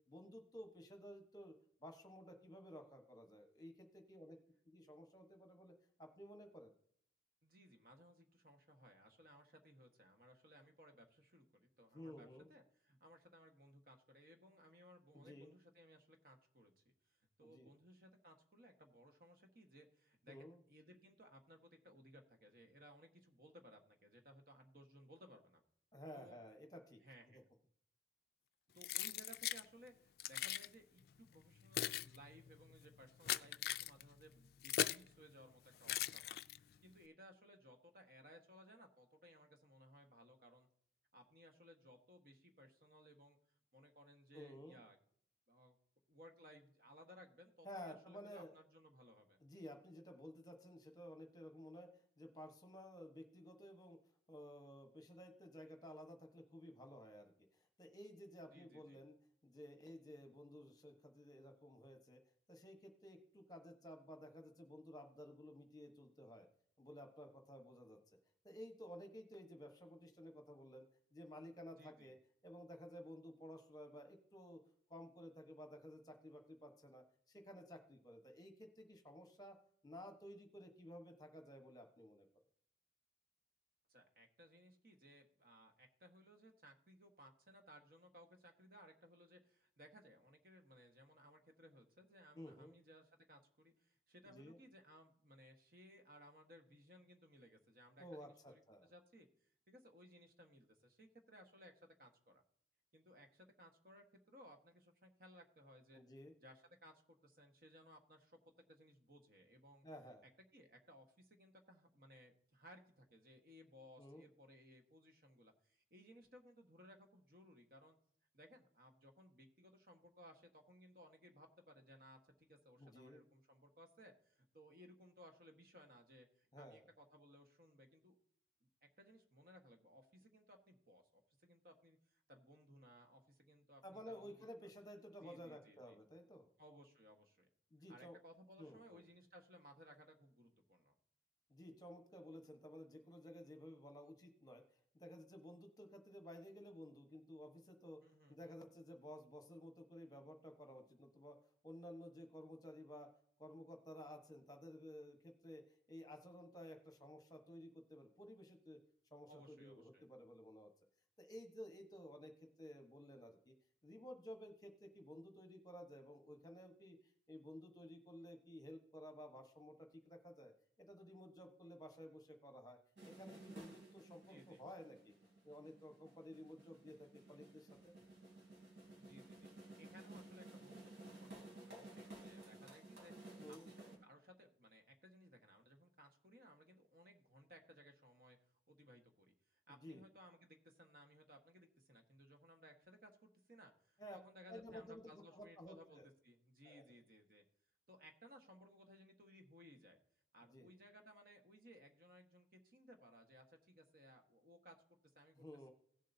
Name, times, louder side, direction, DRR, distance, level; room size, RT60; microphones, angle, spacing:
voice 1, 0.1-1.5 1.8-4.4 4.6-5.7 6.0-6.7 11.9-12.5 15.1-15.5 17.4-17.7 20.3-20.6 25.9-27.0 44.3-44.8 47.6-48.6 49.4-54.0 54.3-59.2 59.4-62.2 62.5-66.5 66.8-68.2 68.4-70.9 71.1-72.2 72.4-74.6 74.9-79.6 79.8-82.3 92.3-92.7 94.2-94.6 98.0-98.9 105.9-106.3 109.8-110.2 114.0-114.2 122.8-123.2 126.5-126.9 133.8-136.5 137.7-138.2 138.6-139.0 141.5-144.6 144.9-148.0 148.3-151.4 151.6-153.1 153.4-155.6 155.9-158.8 159.1-160.7 161.2-163.5 163.8-167.0 167.3-170.5 170.8-172.8 173.0-175.1 175.4-177.9 183.4-183.7 189.7-190.0 194.0-194.2 194.5-196.1 196.6-196.8 200.5-200.7 205.4-205.7, equal, 20° left, 5 dB, 1.2 m, -55 dB
voice 2, 7.4-25.6 26.1-26.4 27.0-27.5 28.7-40.7 41.1-43.4 43.7-45.0 45.5-45.8 46.1-49.4 58.5-59.0 71.8-72.1 83.9-99.3 99.7-102.4 102.9-106.0 106.4-109.8 110.2-118.0 118.3-128.2 128.8-134.3 135.2-136.0 136.6-137.5 137.9-140.9 148.0-148.3 159.3-160.0 174.3-174.6 179.0-179.5 179.8-188.4 188.7-197.4 197.9-200.0 200.3-205.7, equal, 55° right, 4 dB, 1.4 m, -63 dB
Keys jangling, 28.8-29.6 30.2-30.7 31.4-35.1 35.8-36.8, left 12 dB, 60° left, 0.3 m, -40 dB
sound 1, 173.0-184.0, right 2 dB, 85° right, 3.3 m, -56 dB
17.0 x 7.5 x 2.7 m, 0.62 s
head